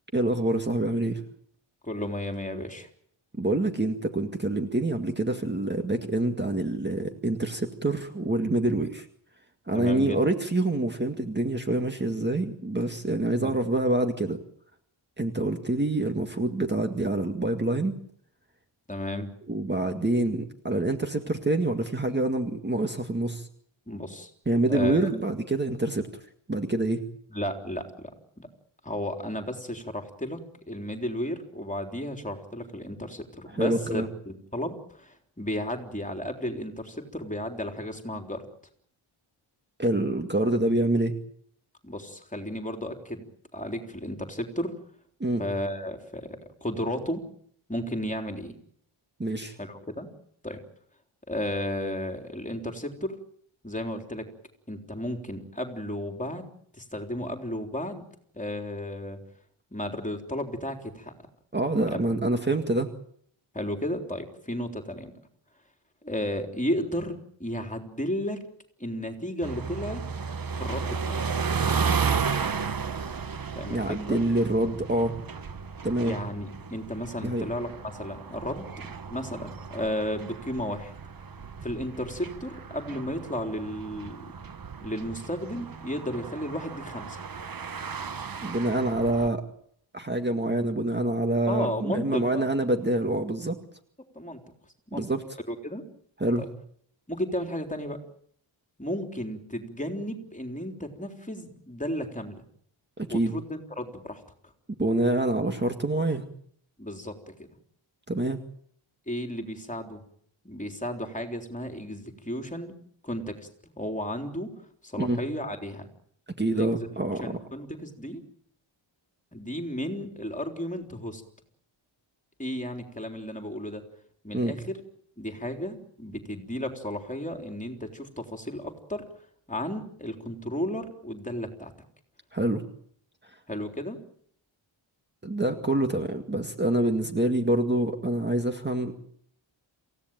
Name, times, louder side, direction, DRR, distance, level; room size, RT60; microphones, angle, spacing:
voice 1, 0.1-1.2 3.4-9.1 9.7-14.4 15.2-18.0 19.5-23.5 24.5-26.1 26.5-27.0 33.6-34.1 39.8-41.2 45.2-45.4 49.2-49.6 61.5-62.9 73.7-75.2 75.8-76.2 77.2-77.5 88.4-89.4 89.9-93.6 94.9-95.2 96.2-96.5 103.0-103.3 104.8-106.2 108.1-108.4 115.0-115.2 116.4-117.2 124.3-124.6 132.3-132.6 135.2-138.9, right 1 dB, 20° right, 5 dB, 2.0 m, -26 dB
voice 2, 1.8-2.9 9.7-10.2 13.4-13.5 18.9-19.3 23.9-24.3 24.7-25.0 27.3-28.5 28.8-30.4 30.7-38.5 41.8-43.2 43.5-44.7 45.4-47.3 47.7-48.6 49.6-50.1 50.4-50.6 51.3-53.2 53.6-54.3 54.7-56.5 56.8-58.0 58.3-59.2 59.7-61.2 61.7-62.0 63.5-65.1 66.0-68.5 68.8-70.1 70.6-71.3 73.5-74.2 76.0-80.9 81.6-84.3 84.8-87.2 91.5-92.5 94.1-94.4 94.9-95.1 95.5-95.9 96.4-96.5 97.1-98.0 98.8-102.4 103.1-104.2 106.8-107.3 109.1-110.0 110.4-112.8 113.0-113.5 113.8-114.6 114.8-115.9 116.5-116.9 117.2-118.2 119.3-121.2 122.4-123.8 124.2-124.8 125.2-129.1 129.5-131.7 133.5-134.0, left 1 dB, 15° left, 4 dB, 3.7 m, -33 dB
sound 1, 69.4-89.3, right 5 dB, 45° right, 1.2 m, -34 dB
28.0 x 17.0 x 9.1 m, 0.66 s
wide cardioid pair, 135°, 49 cm